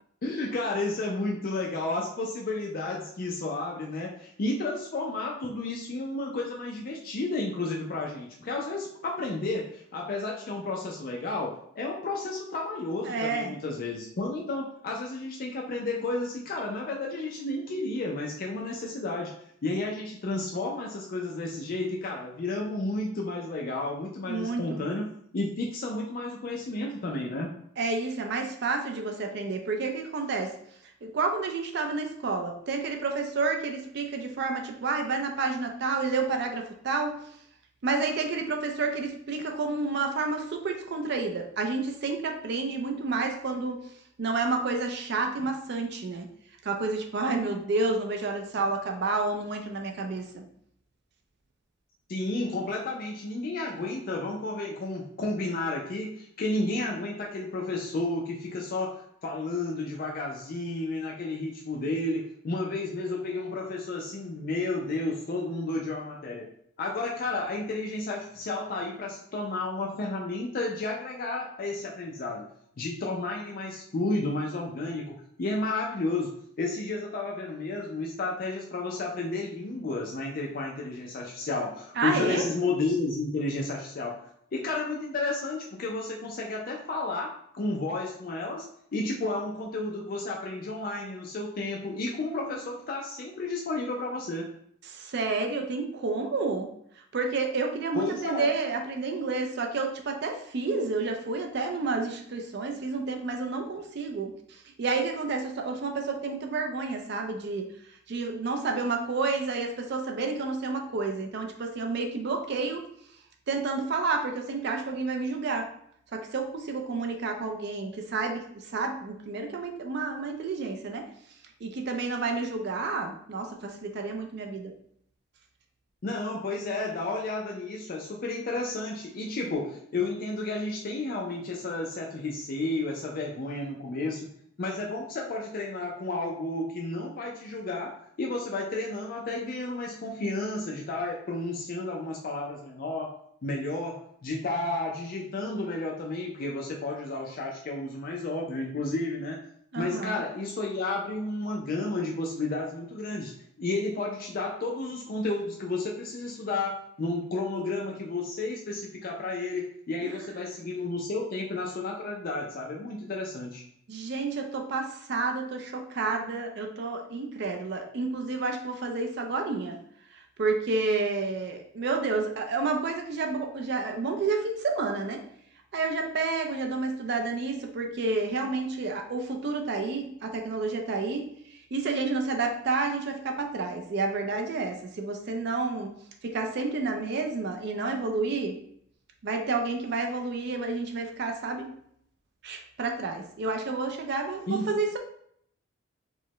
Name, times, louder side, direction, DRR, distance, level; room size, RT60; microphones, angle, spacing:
voice 1, 0.2-19.3 19.6-25.0 25.3-27.5 52.1-66.5 66.8-72.5 72.8-76.3 76.6-84.2 84.5-88.7 88.9-94.5 97.9-98.5 126.0-134.3 134.6-143.1 143.4-149.4 149.8-153.3 153.6-163.6 194.5-194.7, left 2 dB, 50° left, 0 dB, 0.4 m, -32 dB
voice 2, 13.0-13.5 24.3-24.9 27.8-30.6 31.0-37.2 37.8-43.8 44.2-46.3 46.6-50.4 82.0-82.5 94.8-96.7 97.1-107.7 108.1-112.8 113.5-115.7 116.1-121.1 121.6-124.7 149.7-150.2 160.0-160.2 163.9-169.8 170.1-175.2 175.7-185.9 186.2-188.6 189.2-191.7 192.4-195.0, right 3 dB, 60° right, 3 dB, 0.4 m, -30 dB
4.5 x 2.1 x 3.0 m, 0.67 s
head